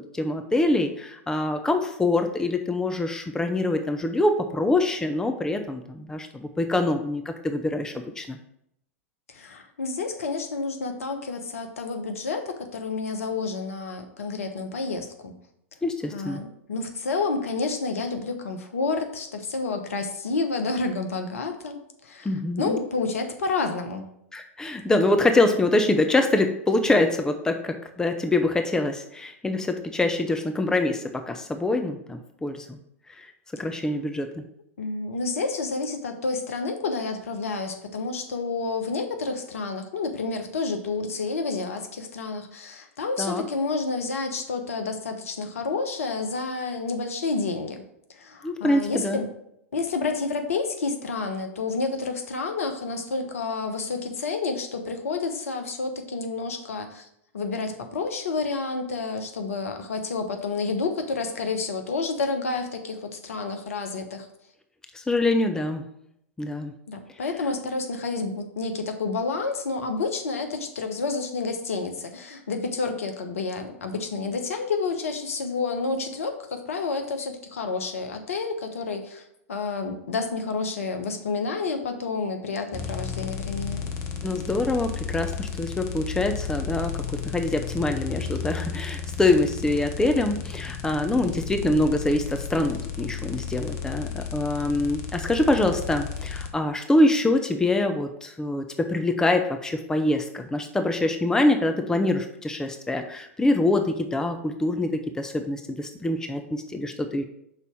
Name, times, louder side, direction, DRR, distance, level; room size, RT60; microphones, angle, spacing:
voice 1, 0.0-8.4 15.8-16.4 22.2-22.8 24.3-32.8 33.6-34.4 43.2-43.4 48.4-49.2 64.9-65.8 66.4-66.7 84.2-107.2, left 2 dB, 10° left, 6 dB, 0.7 m, -25 dB
voice 2, 9.3-15.3 16.1-22.3 22.6-24.0 34.8-47.8 48.1-49.3 49.7-57.1 57.3-64.3 66.9-83.8, left 4 dB, 70° left, 6 dB, 1.1 m, -29 dB
sound 1, 82.7-96.5, left 6 dB, 35° left, 1.0 m, -33 dB
5.6 x 4.1 x 6.2 m, 0.75 s
figure-of-eight pair, 95°, 8 cm